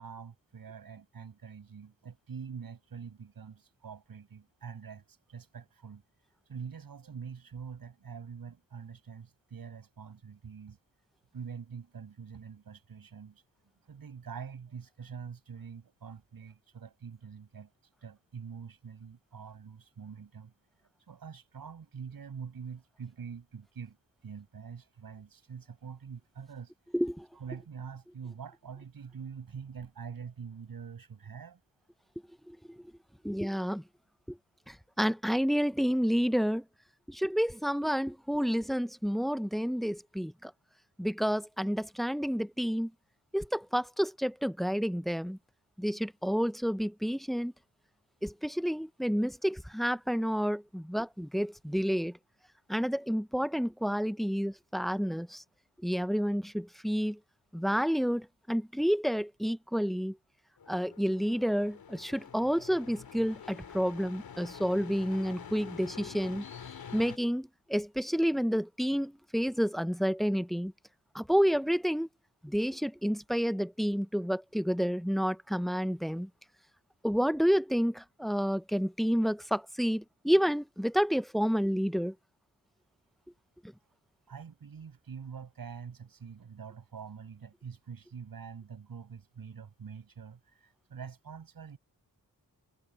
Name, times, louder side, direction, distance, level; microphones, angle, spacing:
voice 1, 0.0-6.0 6.5-10.8 11.3-13.4 13.9-17.7 18.0-20.5 21.1-24.0 24.2-26.7 27.3-31.6 84.3-91.8, right 6 dB, 80° right, 6.7 m, -45 dB
voice 2, 26.9-27.3 32.5-32.8 33.2-33.8 34.3-34.4 34.7-36.6 37.1-40.5 41.0-42.9 43.3-45.4 45.8-47.5 48.2-52.1 52.7-55.4 55.8-57.2 57.5-60.2 60.7-66.4 66.9-70.7 71.1-72.1 72.4-76.3 77.0-82.1, equal, ahead, 0.7 m, -30 dB
sound 1, 60.6-67.2, left 7 dB, 85° left, 3.8 m, -47 dB
wide cardioid pair, 110°, 35 cm